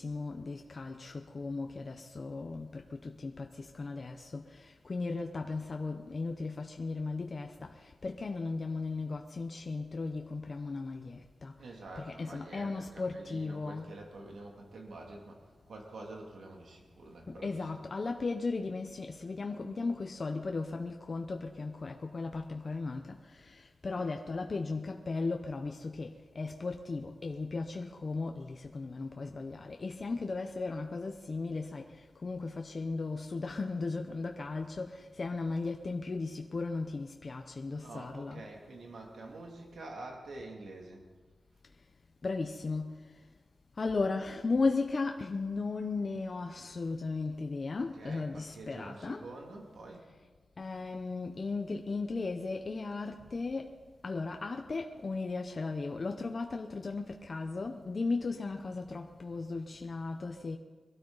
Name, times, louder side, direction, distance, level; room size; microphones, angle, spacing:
voice 1, 0.0-11.5 12.0-13.9 17.3-38.4 42.2-42.9 43.8-49.3 50.6-53.8 54.0-60.6, left 3 dB, 35° left, 0.7 m, -36 dB
voice 2, 11.6-17.7 37.7-41.0 48.0-50.1, right 2 dB, 75° right, 2.5 m, -47 dB
23.0 x 12.5 x 4.0 m
wide cardioid pair, 170°, 0 cm